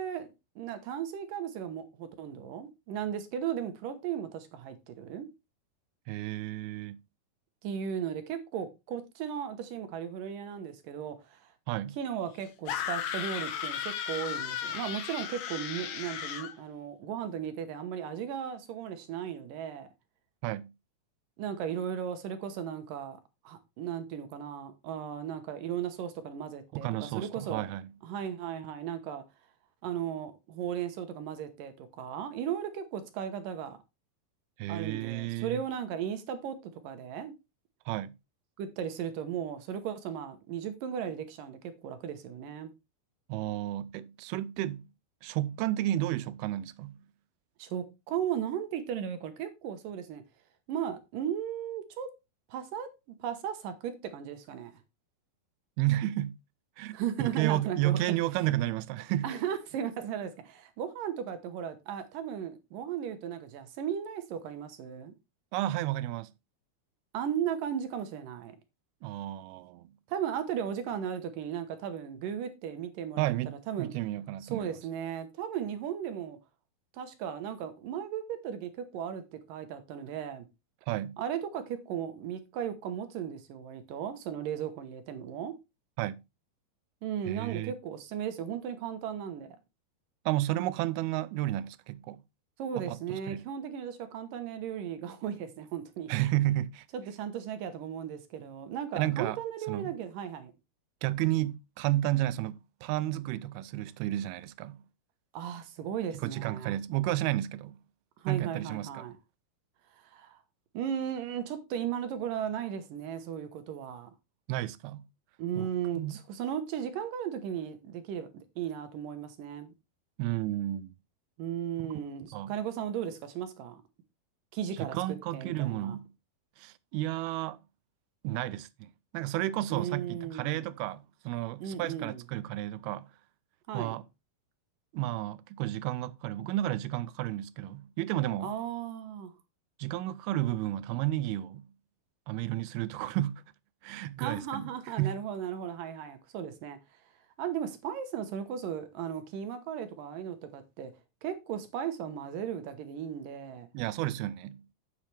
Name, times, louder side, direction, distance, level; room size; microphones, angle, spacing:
voice 1, 0.0-5.3 7.6-11.5 12.0-19.9 21.4-23.2 23.4-27.7 28.0-29.2 29.8-33.8 34.7-36.6 36.8-37.3 38.6-42.7 47.6-50.2 50.7-52.1 52.5-52.9 53.2-54.7 56.9-58.0 59.2-65.1 67.1-68.6 70.1-73.3 73.7-73.9 74.5-76.4 76.9-80.5 81.2-85.5 87.0-89.6 92.6-96.3 96.9-100.5 105.3-106.8 108.2-109.2 110.0-110.4 110.7-114.1 115.4-119.7 121.4-123.8 124.5-126.0 129.7-130.7 131.6-132.2 133.7-134.0 138.4-139.3 144.2-146.8 147.4-150.9 151.2-153.7, right 9 dB, 70° right, 2.5 m, -36 dB
voice 2, 6.1-7.0 11.7-12.0 20.4-20.7 26.7-27.9 34.6-35.6 37.9-38.1 43.3-44.9 45.2-47.0 55.8-56.4 56.8-59.3 65.5-66.3 69.0-69.9 73.2-74.7 80.9-81.2 86.0-86.2 87.3-87.7 90.3-92.2 92.8-93.4 96.1-96.9 99.0-99.4 99.7-100.0 101.0-104.8 106.1-107.8 108.3-109.0 114.5-115.0 115.6-115.7 116.0-116.2 120.2-120.9 121.8-121.9 122.3-122.5 124.8-126.1 126.6-127.6 128.2-133.1 133.7-134.0 134.9-138.6 139.8-141.7 142.3-143.4 143.8-145.1 153.7-154.6, right 15 dB, 85° right, 2.5 m, -32 dB
sound 1, 12.7-16.5, left 9 dB, 85° left, 3.0 m, -35 dB
8.9 x 8.0 x 3.3 m
omnidirectional pair, 4.4 m